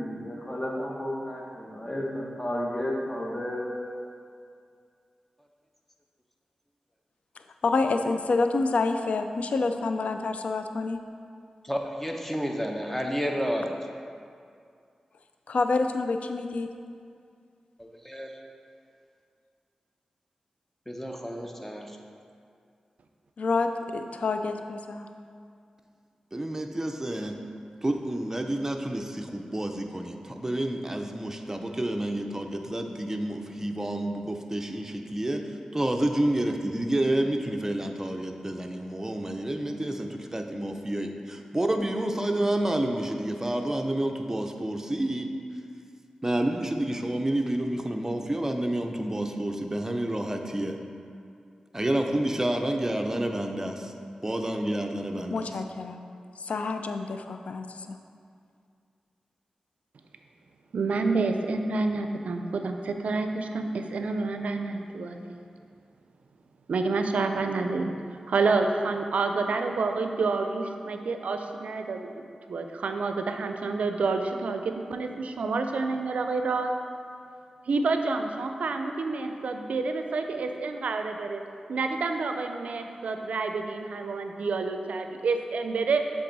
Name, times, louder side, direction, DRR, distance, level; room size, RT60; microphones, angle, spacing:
voice 1, 0.0-3.6, left 1 dB, 30° left, -2 dB, 1.2 m, -32 dB
voice 2, 7.6-11.0 15.5-16.7 23.4-25.1 55.3-56.0 56.4-58.0, left 3 dB, 75° left, 6 dB, 0.4 m, -28 dB
voice 3, 11.6-13.7 17.8-18.3 20.9-22.0, equal, 10° left, 2 dB, 0.7 m, -31 dB
voice 4, 26.3-27.4 27.8-35.4 35.7-45.3 46.2-50.8 51.7-53.9 54.2-55.5, right 1 dB, 20° right, 4 dB, 0.6 m, -29 dB
voice 5, 60.7-65.4 66.7-72.2 72.5-76.7 77.7-81.4 81.7-86.0, right 3 dB, 80° right, 6 dB, 0.4 m, -28 dB
7.5 x 3.6 x 4.0 m, 2.3 s
cardioid pair, 45°, 2 cm